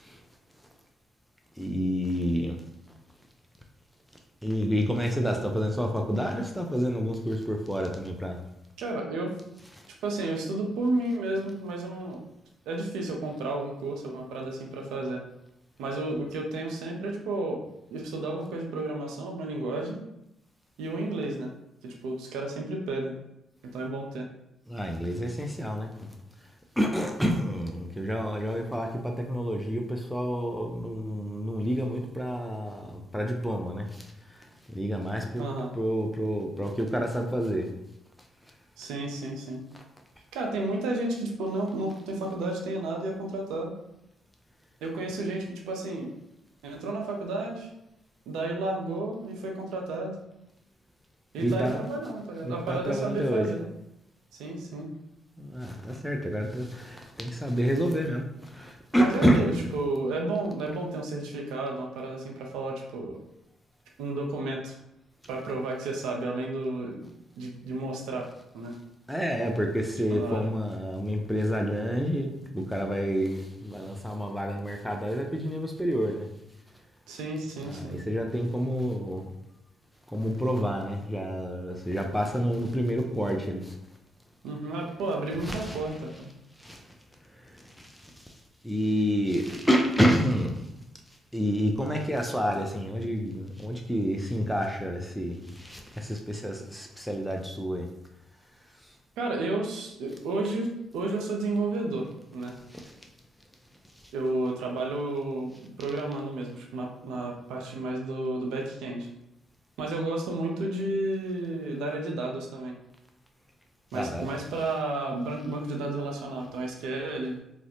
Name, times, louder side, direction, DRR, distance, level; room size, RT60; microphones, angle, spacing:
voice 1, 1.6-2.6 4.4-8.4 24.7-26.1 26.8-34.1 34.7-35.4 35.8-37.7 51.4-51.8 52.4-53.5 55.4-59.4 69.1-76.3 77.7-79.2 80.1-83.7 85.5-85.8 86.6-86.8 87.8-88.1 88.6-90.6 91.3-97.9 102.7-102.9 113.9-114.3, equal, ahead, 2 dB, 0.4 m, -29 dB
voice 2, 8.8-9.3 10.0-12.2 12.7-15.2 15.8-17.6 17.9-20.0 20.8-21.5 21.8-23.1 23.7-24.3 35.4-35.7 38.8-39.6 40.3-43.8 44.8-46.1 46.6-47.7 48.3-50.2 51.3-53.7 54.3-54.9 59.0-63.2 64.0-64.8 65.3-67.1 67.4-68.3 68.5-68.7 70.1-70.5 77.1-78.0 84.4-86.3 99.2-102.1 102.3-102.5 104.1-109.1 109.8-112.7 113.9-117.4, right 2 dB, 75° right, 1 dB, 0.5 m, -32 dB
2.4 x 2.0 x 2.8 m, 0.86 s
hypercardioid pair, 45°, 0 cm